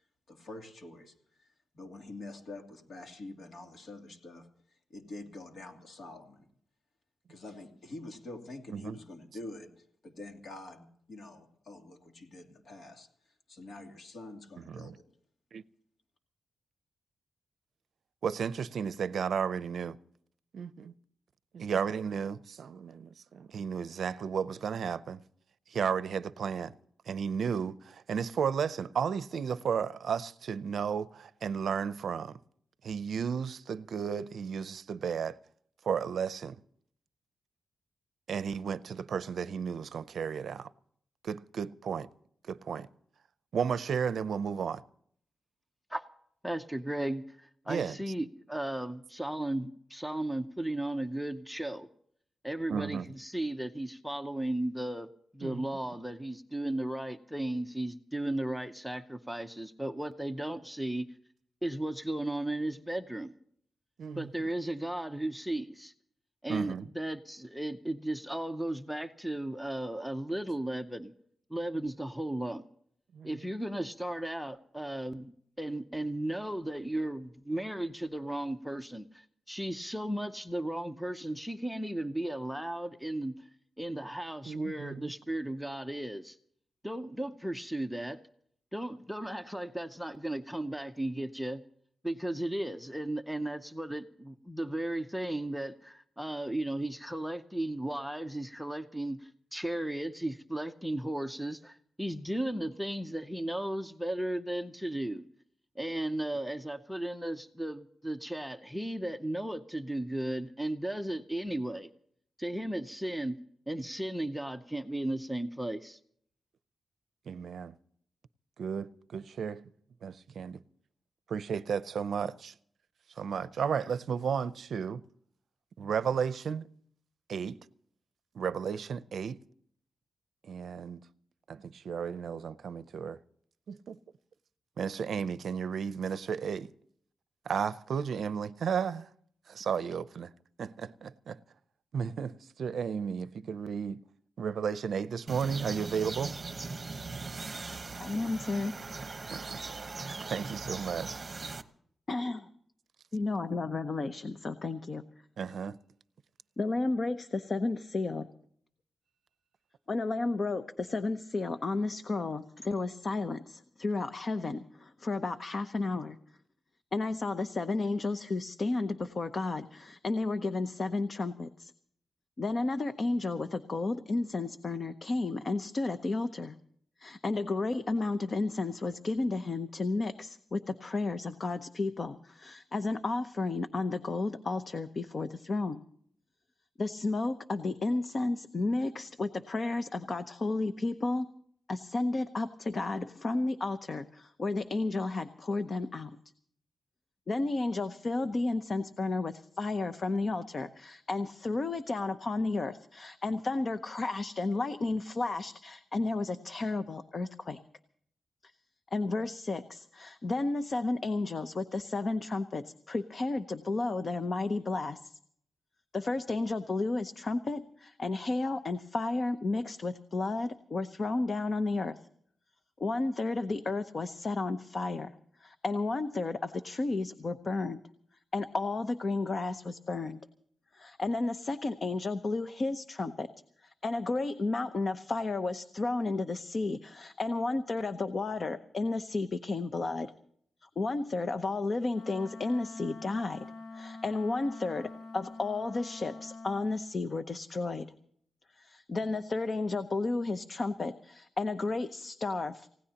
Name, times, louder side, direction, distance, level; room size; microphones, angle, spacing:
voice 1, 0.3-1.5 1.7-4.5 4.9-6.5 7.3-13.1 13.5-15.0, left 2 dB, 55° left, 2.8 m, -46 dB
voice 2, 18.2-20.0 20.5-20.9 21.5-25.2 25.7-26.7 27.1-32.4 32.8-35.4 35.8-36.6 38.3-40.7 41.2-42.1 42.4-42.9 43.5-44.8 47.7-48.0 52.7-53.1 55.4-55.7 64.0-64.5 66.5-66.9 73.1-73.3 84.5-85.1 117.3-117.7 118.6-119.6 120.0-120.6 121.3-122.5 123.2-125.0 125.8-126.7 127.3-127.6 128.3-129.4 130.4-131.0 131.5-133.2 133.7-134.0 134.8-136.7 137.5-139.1 139.5-140.3 140.6-141.4 141.9-144.0 144.4-146.4 149.3-151.1 155.4-155.8, right 7 dB, 70° right, 0.6 m, -33 dB
voice 3, 46.4-51.9 52.4-55.1 55.3-61.1 61.6-63.3 64.2-65.9 66.4-71.1 71.5-72.7 73.2-83.4 83.8-86.4 86.8-88.2 88.7-91.6 92.0-105.2 105.8-111.9 112.4-113.4 113.7-116.0, right 1 dB, ahead, 0.7 m, -35 dB
sound 1, 145.3-151.6, right 3 dB, 30° right, 1.1 m, -40 dB
voice 4, 148.0-148.7 152.1-152.5 153.1-155.0 156.6-158.3 159.9-166.2 166.9-171.7 172.4-176.6 177.0-185.8 186.8-191.3 191.7-196.1 197.3-207.6 208.4-208.5 208.9-215.2 215.9-222.0 222.8-225.1 225.4-227.8 228.3-230.2 230.7-233.3 233.6-240.1 240.6-243.5 243.7-247.9 248.5-252.7, left 3 dB, 35° left, 0.7 m, -32 dB
Wind instrument woodwind instrument, 241.9-246.7, left 3 dB, 75° left, 2.1 m, -45 dB
29.0 x 17.0 x 2.9 m
wide cardioid pair, 135°, 0 cm